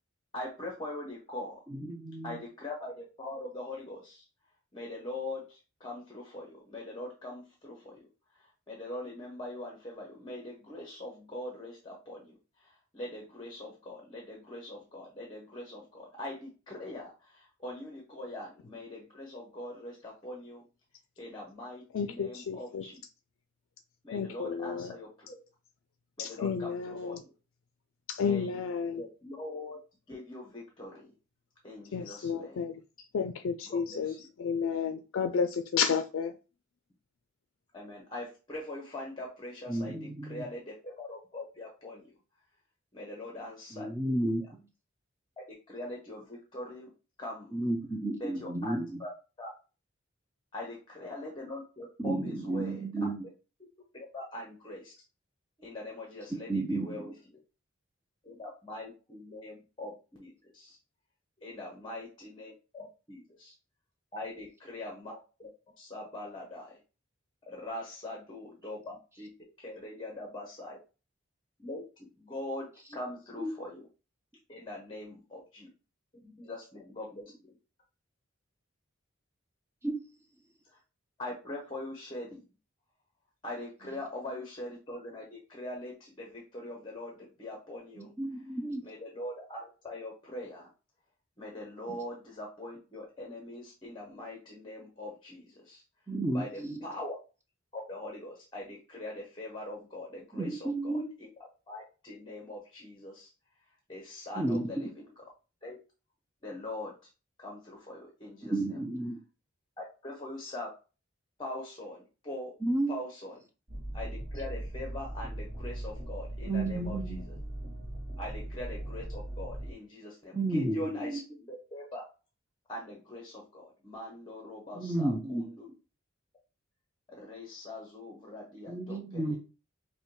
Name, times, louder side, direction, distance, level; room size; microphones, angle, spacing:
voice 1, 0.3-1.6 2.2-4.2 4.7-8.1 8.3-20.6 21.2-23.0 24.0-25.4 26.2-27.2 28.2-28.6 28.9-29.8 30.1-31.1 31.6-32.6 33.7-34.2 37.7-42.1 42.9-43.9 44.4-44.5 45.5-46.9 47.2-47.6 48.2-49.1 49.4-49.5 50.5-52.9 53.9-54.9 55.6-57.3 58.2-60.8 61.4-63.5 64.1-65.1 65.4-65.5 65.8-66.8 67.5-69.3 69.6-70.8 71.6-73.9 74.5-75.7 76.2-77.5 80.7-80.8 81.2-82.4 83.4-88.1 88.8-90.7 91.4-95.8 96.3-97.2 97.7-101.3 101.7-103.3 103.9-105.3 105.6-105.8 106.4-107.0 107.4-108.8 109.8-110.7 111.4-112.5 112.9-113.4 113.9-117.4 118.2-121.4 121.7-122.0 122.7-125.7 127.1-129.4, left 1 dB, 20° left, 0.8 m, -42 dB
voice 2, 1.7-2.4 39.7-40.5 43.7-44.4 47.5-49.0 52.0-53.2 56.3-57.1 72.9-73.0 73.4-73.5 79.8-80.0 88.0-88.8 91.9-92.0 96.1-96.9 100.3-101.1 104.4-104.9 108.4-109.2 112.6-113.0 116.4-117.2 118.1-118.2 120.3-121.2 124.7-125.4 128.7-129.4, right 2 dB, 15° right, 0.4 m, -32 dB
voice 3, 21.9-22.8 24.1-24.9 26.2-27.2 28.1-29.0 31.9-32.8 33.1-36.3, left 6 dB, 75° left, 0.4 m, -31 dB
sound 1, 113.7-119.7, right 1 dB, 35° right, 1.0 m, -39 dB
5.4 x 2.2 x 3.1 m
head